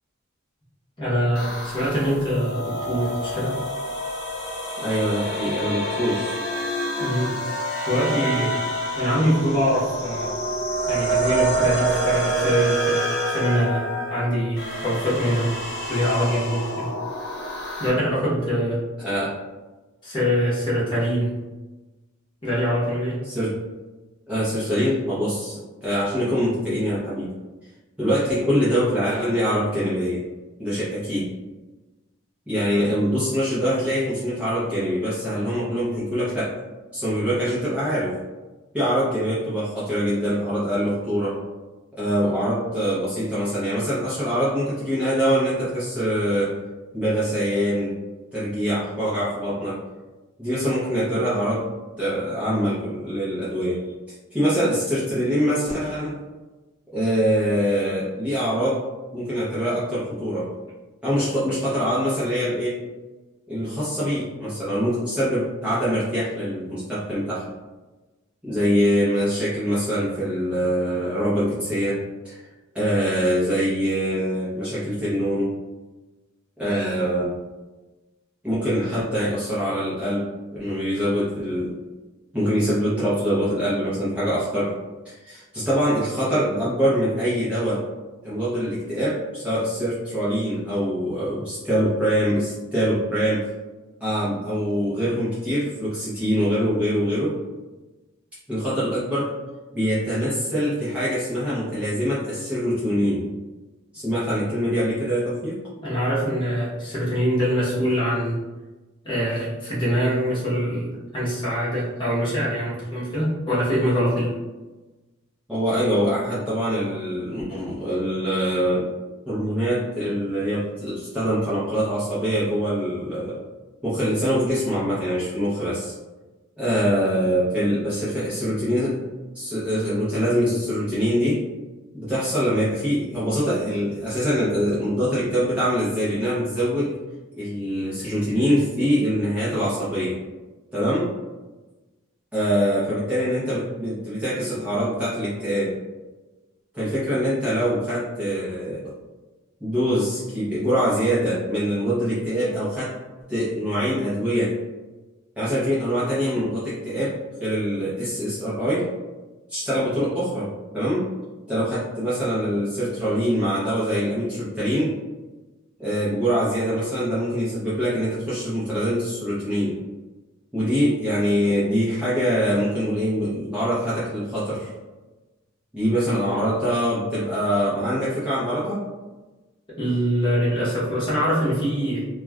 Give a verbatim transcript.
انا سمعت ان انت دكتور، مش كده؟ ايوه ده حقيقي، انا دكتور. مهم. دلوقتي انا عندي فضول اعرف آه، يعني الادويه والحاجات دي بتشتغل ازاي وكده، عشان انا عندي تخوفات منها اللي هي اعراض جانبيه وكده. دلوقتي انا باخد آه، آه س- سيرتالين، ده ليه اعراض جانبيه؟ سر... آه سرسلين، ما بص، آه عشان نكون متفقين يا حبيبي. دلوقتي كل دواء في العالم ليه اعراض جانبيه، ده شيء اكيد. يعني لما تبص نشر الدواء هتلاقي خمسمية عرض جانبي، بس هل هم كلهم بيحكوا لك؟ لا، بس هم بيقولوا لك عشان تبقى عارف. في اعراض جانبيه بتبقى خطيره جدا، اعراض اقل خطوره. آه واعراض آه بسيطه، مثلا يعني مثلا اشهر اعراض ممكن تيجي من اي دواء ان انت تحس آه بغثيان، ترجيع، وجع في بطنك. دي مثلا ممكن نعتبرها أعراض آه، عامة لل- للأدوية. في مثلا السيرتريلين مثلا، آه ليه أعراض ممكن نعتبرها أكتر خطورة، أو مش خ- مش خطر، أعراض مثلا اللي هي الإيه الخاصة بيه، مثلا ممكن تسبب عدم ارتياح للمستخدم بتاعها، زي مشاكل مثلا في الرغبة الجنسية، آه زي آه، مشاكل في النوم، آه ممكن حتى يأثر على القلب، إنه بيزود ممكن يسبب اضطراب في ضربات القلب مثلا، دي حاجة أخطر. بس طبعا الخطر الأكبر من أي دواء مضاد للاكتئاب، سواء سيرترالين أو أو ستالوبرام ستالوبرام آم، أو غيرهم كتير، فلوكسيتين وغيره وغيره وغيره. الخطر الأكبر بيتمثل في حاجة اسمها متلازمة السيروتونين. سمعت عن الكلمة دي قبل كده يا توفيق؟ انا عارف ان السيروتونين ده المسؤول عن آه، في الدماغ، مسؤول عن السعاده او المشاعر يعني اكتر، مش كده ولا فهمي غلط ليه؟ هو أيوه، هو أحد طبعا ال- ال- الهرمونات اللي هي بتستخدم كناقلات عصبية جوه ال- مخ الإنسان وفي جسمه عامة، يعني مش في المخ بس. آه في ال... بس في السيروتونين، س- متلازمة السيروتونين دي بتحصل لما يبقى في ببساطة ال... أساسا ال- مضادات الاكتئاب بتعمل إزاي؟ بإنها بتزود السيروتونين في النهايات العصبية. تمام. آه فبالتالي إن أنت بت... بت- بتعكس الأعراض بتاعة الاكتئاب. فالفكرة إن أنت لو خدت آه، دوز كب- جرعة زيادة من المضاد الاكتئاب، أو خدت نوعين أدوية، يعني مثلا في أنواع تانية من مضادات الاكتئاب غير ال إس إس آر آي تشتغل بطرق أخرى. تمام. أنت لو خدت مثلا السيرترالين مع دواء زي الأميتريبتالين آه، بجرعة زيادة مثلا، ده ممكن يسبب لك إن أنت تخش في متلازمة السيروتونين. ودي يعني دي حاجة ممكن نقول إيه، بتعرض حياتك للخطر. دي مثلا أعراضها بتبقى، عندك فكرة عن أعراضها؟ لا للاسف، بس انا عارف ان في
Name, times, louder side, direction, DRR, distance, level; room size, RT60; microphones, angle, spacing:
voice 1, 1.0-3.6 7.0-7.3 7.8-8.5 8.9-10.3 10.9-15.5 15.9-16.9 17.8-18.8 20.0-21.3 22.4-23.2 105.8-108.4 109.0-114.3 179.8-182.1, equal, 25° left, -8 dB, 0.9 m, -24 dB
sound 1, 1.3-17.9, right 1 dB, 55° left, 0.8 m, -27 dB
voice 2, 4.8-6.3 19.0-19.3 23.2-23.6 24.3-27.3 28.0-30.2 30.6-31.3 32.5-36.6 36.9-38.2 38.7-41.4 42.0-46.5 46.9-48.0 48.3-49.8 50.4-51.7 52.0-53.8 54.3-56.2 56.9-58.8 59.1-60.5 61.0-62.8 63.5-67.5 68.4-72.0 72.2-72.5 72.7-75.5 76.6-77.4 78.4-81.8 82.3-84.7 85.0-87.8 88.2-93.5 94.0-97.4 98.5-99.3 99.7-103.3 103.9-105.6 115.5-118.9 119.3-123.5 123.8-125.9 126.6-129.0 129.3-131.4 131.9-136.9 137.4-140.2 140.7-141.1 142.3-145.7 146.7-148.9 149.6-153.0 153.3-154.5 155.4-158.9 159.5-161.1 161.5-164.9 165.8-169.8 170.5-174.7 175.7-178.8, equal, 5° right, -11 dB, 0.6 m, -24 dB
3.0 x 2.2 x 2.3 m, 1.2 s
head